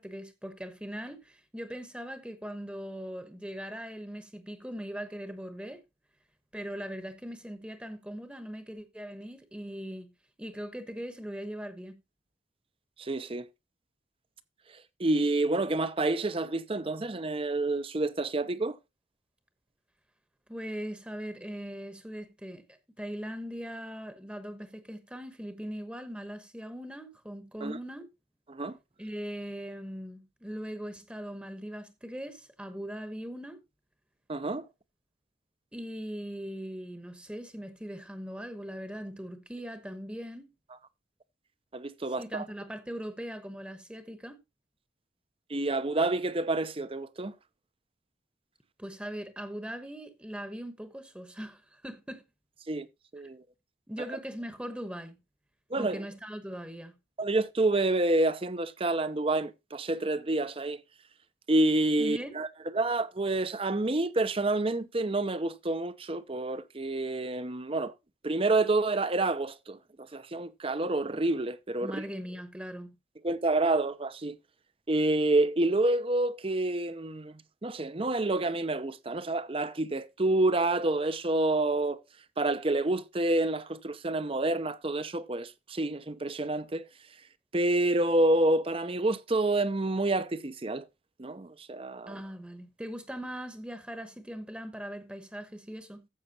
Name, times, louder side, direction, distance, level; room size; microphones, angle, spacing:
voice 1, 0.0-5.8 6.5-10.1 10.4-11.9 20.5-28.1 29.0-33.6 35.7-40.5 42.2-44.4 48.8-52.2 53.9-55.2 55.7-57.0 62.0-62.4 71.8-73.0 92.1-96.1, equal, 5° right, 1.1 m, -40 dB
voice 2, 13.0-13.5 15.0-18.8 27.6-27.8 28.5-28.8 34.3-34.7 41.7-42.5 45.5-47.3 52.7-52.9 53.1-53.4 55.7-56.0 57.2-60.8 61.5-62.5 62.7-67.9 68.2-72.0 73.2-74.4 74.9-82.0 82.4-86.9 87.5-90.9 91.2-92.2, right 2 dB, 30° right, 0.7 m, -28 dB
13.0 x 7.8 x 2.9 m
head